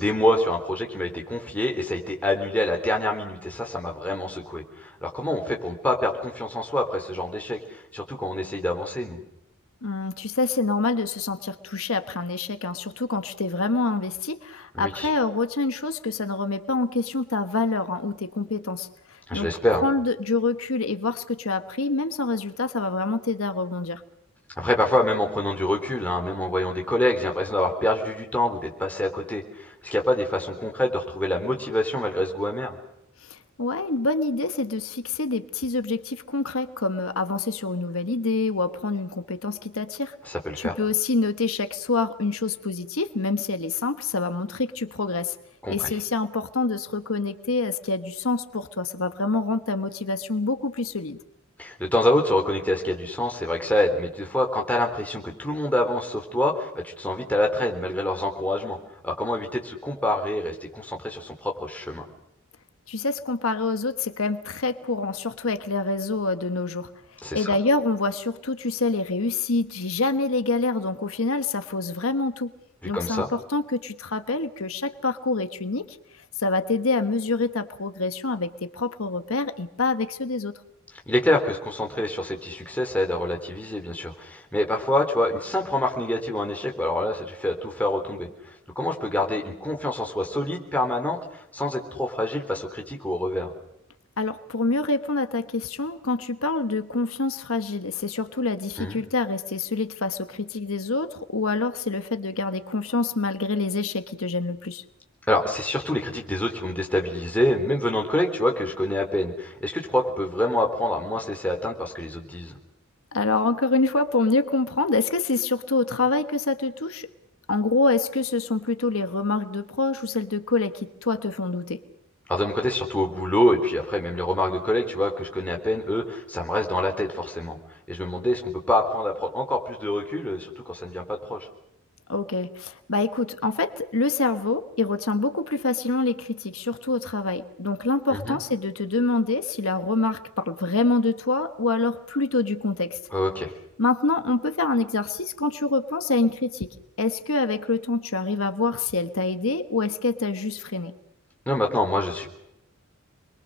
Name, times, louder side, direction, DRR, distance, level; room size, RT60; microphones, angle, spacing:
voice 1, 0.0-9.2 14.7-15.1 19.3-19.8 24.6-32.7 40.2-40.7 45.6-45.8 51.6-58.8 59.0-62.0 67.2-67.5 72.8-73.3 81.1-88.3 88.8-93.5 98.8-99.0 105.3-112.6 122.3-127.6 127.9-131.4 138.1-138.4 143.1-143.5 151.5-152.3, left 1 dB, 5° left, 1 dB, 3.7 m, -26 dB
voice 2, 9.8-18.9 19.3-19.5 19.8-24.0 33.3-40.1 40.6-45.3 45.7-51.2 62.9-66.9 67.3-72.5 72.8-76.0 76.4-80.5 94.2-104.8 113.1-117.1 117.5-121.8 132.1-143.0 143.8-146.7 147.0-150.9, left 3 dB, 85° left, 9 dB, 1.3 m, -26 dB
28.5 x 22.5 x 6.5 m, 0.84 s
head